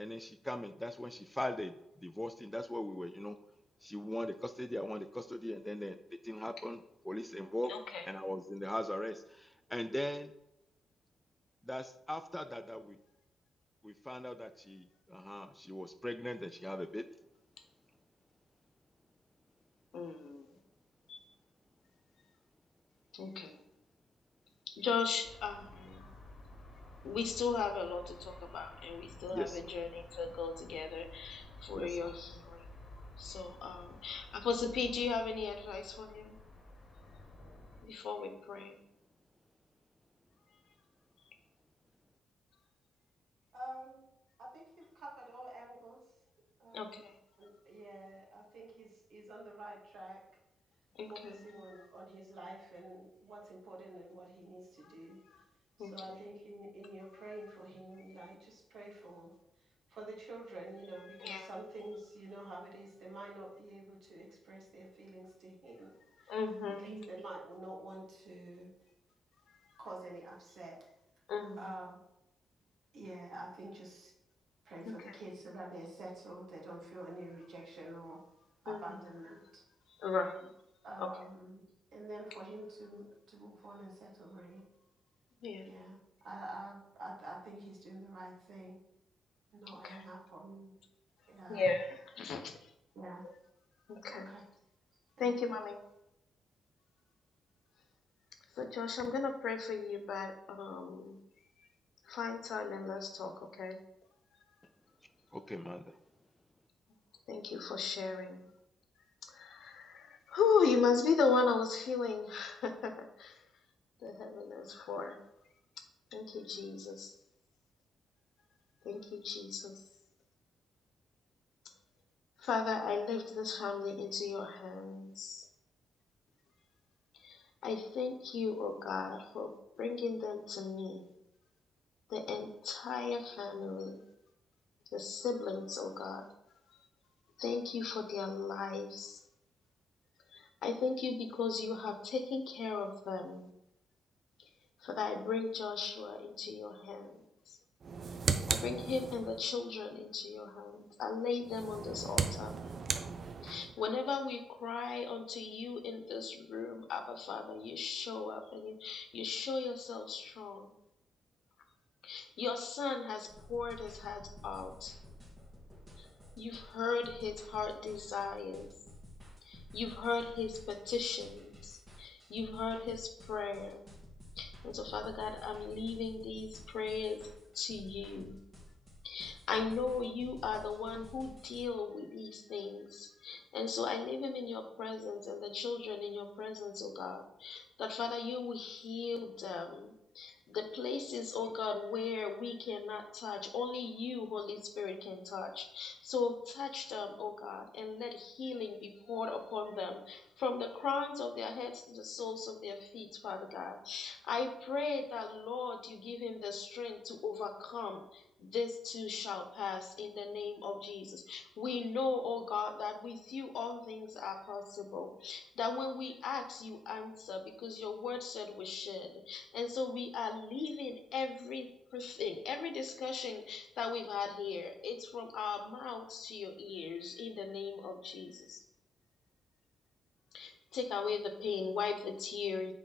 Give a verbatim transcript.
And then she came in. That's when she filed the divorce thing. That's where we were, you know. She won the custody, I won the custody, and then the, the thing happened, police involved, okay. and I was in the house arrest. And then that's after that that we we found out that she uh-huh, she was pregnant and she had a baby. Mm. Okay. Josh, um, we still have a lot to talk about, and we still yes. have a journey to go together for yes. your. So, um, Apostle P, do you have any advice for him before we pray? Um, I think he's covered all angles. Um, okay. Yeah, I think he's he's on the right track, okay. focusing on, on his life and what's important and what he needs to do. Okay. So I think in, in your praying for him, like just pray for him. For the children, you know, because some things, you know how it is, they might not be able to express their feelings to him. Mm-hmm. Things they might not want to cause any upset. Mm-hmm. Um, yeah, I think just pray for okay. the kids so that they're settled, they don't feel any rejection or mm-hmm. abandonment. Right. Um, okay. And then for him to, to move on and settle, really. Yeah. Yeah. I, I, I think he's doing the right thing. No, okay. Yeah. Yeah. Yeah. Okay. Thank you, Mommy. So, Josh, I'm gonna pray for you, but um, find time and let's talk, okay? Okay, Mother. Thank you for sharing. Oh, you must be the one I was feeling the heaviness for. Thank you, Jesus. Thank you, Jesus. Father, I lift this family into your hands. I thank you, oh God, for bringing them to me, the entire family, the siblings, oh God. Thank you for their lives. I thank you because you have taken care of them. Father, I bring Joshua into your hands. Bring him and the children into your hands. I lay them on this altar. Whenever we cry unto you in this room, Abba Father, you show up and you, you show yourself strong. Your son has poured his heart out. You've heard his heart desires. You've heard his petitions. You've heard his prayer. And so, Father God, I'm leaving these prayers to you. I know you are the one who deals with these things. And so I leave him in your presence and the children in your presence, oh God. That, Father, you will heal them. The places, oh God, where we cannot touch, only you, Holy Spirit, can touch. So touch them, oh God, and let healing be poured upon them from the crowns of their heads to the soles of their feet, Father God. I pray that, Lord, you give him the strength to overcome. This too shall pass in the name of Jesus. We know, oh God, that with you all things are possible. That when we ask, you answer because your word said we should. And so we are leaving everything, every discussion that we've had here. It's from our mouths to your ears in the name of Jesus. Take away the pain, wipe the tears.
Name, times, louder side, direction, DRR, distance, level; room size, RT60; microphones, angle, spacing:
voice 1, 0.0-1.7 2.0-3.4 3.8-6.0 6.2-7.7 8.1-10.3 11.7-13.0 13.8-17.0 29.3-29.6 31.7-32.1 105.3-106.0, left 1 dB, 5° left, 9 dB, 0.3 m, -40 dB
voice 2, 7.7-8.1 19.9-20.5 21.1-21.2 23.1-23.6 24.8-26.1 27.0-32.6 33.2-36.4 37.8-38.8 46.7-47.2 50.9-51.4 55.8-56.2 58.2-58.3 61.2-61.5 66.3-66.9 71.3-71.7 78.7-78.9 80.0-80.5 81.0-81.1 85.4-85.8 89.7-90.0 91.5-92.7 93.9-94.3 95.2-95.8 98.5-101.2 101.6-101.7 102.0-103.8 107.3-108.4 109.2-113.4 114.0-115.2 116.1-117.1 118.8-119.8 122.4-125.5 127.2-131.1 132.1-134.0 134.9-136.3 136.7-136.8 137.4-139.2 140.3-143.5 144.4-144.5 144.8-147.1 147.5-147.6 148.5-152.6 153.4-160.7 162.0-165.0 166.0-166.1 166.4-168.7 169.4-173.8 174.4-178.4 179.0-221.7 221.9-228.6 230.3-232.7, left 5 dB, 75° left, 7 dB, 0.9 m, -37 dB
sound 1, 25.2-37.9, left 2 dB, 40° left, 1.3 m, -53 dB
voice 3, 43.5-44.1 44.4-46.0 46.6-47.0 47.4-50.2 51.1-55.2 55.8-59.3 59.9-65.9 66.2-66.4 66.8-68.7 69.8-70.8 71.6-71.9 72.9-74.1 74.6-78.2 78.6-79.6 80.8-84.6 85.6-86.0 86.2-88.8 89.5-90.7 91.3-91.8 92.9-93.3 94.1-94.4 95.2-95.3, right 1 dB, 70° right, -3 dB, 2.2 m, -49 dB
sound 2, 147.8-149.5 151.4-153.8, right 5 dB, 45° right, 0.5 m, -36 dB
sound 3, 163.3-181.7, left 1 dB, 20° right, 1.6 m, -53 dB
7.7 x 4.6 x 4.1 m, 0.84 s
cardioid pair, 130°, 0 cm